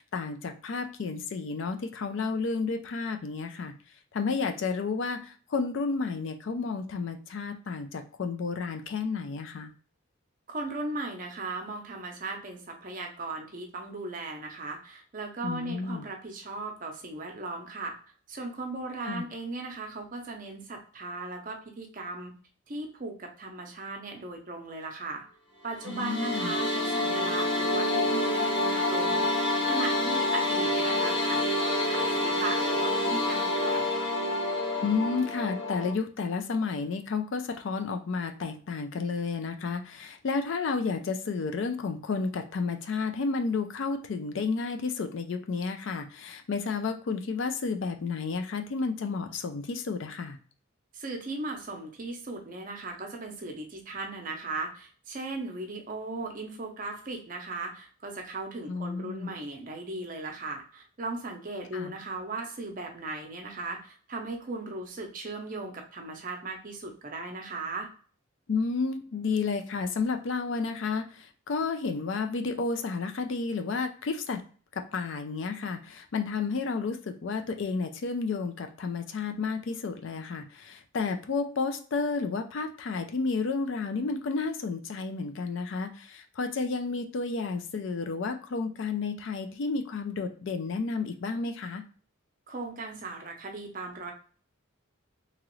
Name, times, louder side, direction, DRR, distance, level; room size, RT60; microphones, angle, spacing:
voice 1, 0.0-3.7 4.1-9.7 15.4-16.0 19.0-19.2 25.9-26.5 34.8-50.4 58.7-59.3 61.7-61.9 68.5-74.4 74.7-91.8, left 4 dB, 60° left, 6 dB, 0.4 m, -31 dB
voice 2, 10.5-17.9 18.3-22.3 22.7-25.2 25.6-33.9 50.9-67.9 92.5-94.1, right 3 dB, 40° right, 3 dB, 0.6 m, -37 dB
sound 1, 25.7-35.9, left 1 dB, 25° left, 0.7 m, -27 dB
2.9 x 2.4 x 3.0 m, 0.41 s
head